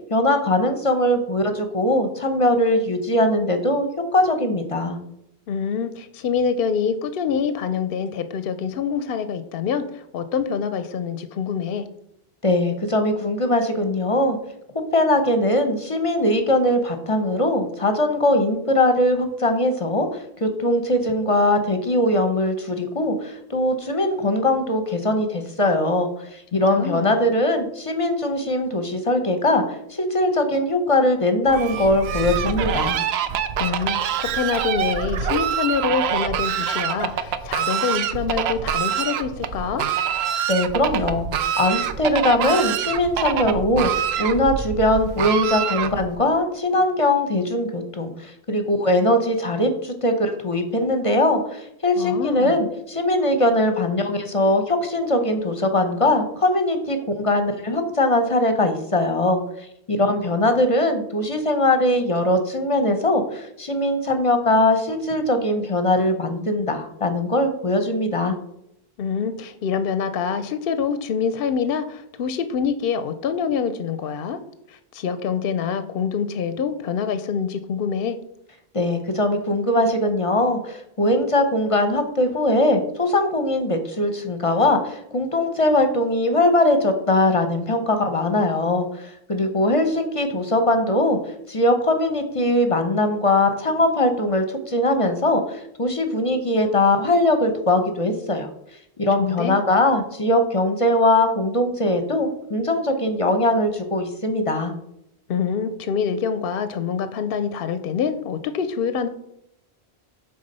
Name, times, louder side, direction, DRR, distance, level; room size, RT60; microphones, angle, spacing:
voice 1, 0.1-5.0 12.4-14.4 14.9-33.0 40.5-68.3 78.7-91.2 91.5-98.5 99.0-104.7, left 1 dB, 35° left, 7 dB, 0.7 m, -21 dB
voice 2, 5.5-11.9 26.5-27.0 33.6-39.9 52.0-52.6 69.0-74.4 74.7-78.2 99.2-99.6 105.3-109.1, left 6 dB, 65° left, 11 dB, 0.7 m, -25 dB
Fowl, 31.5-46.2, right 8 dB, 75° right, 0.8 m, -25 dB
6.7 x 4.0 x 5.4 m, 0.77 s
omnidirectional pair, 1.1 m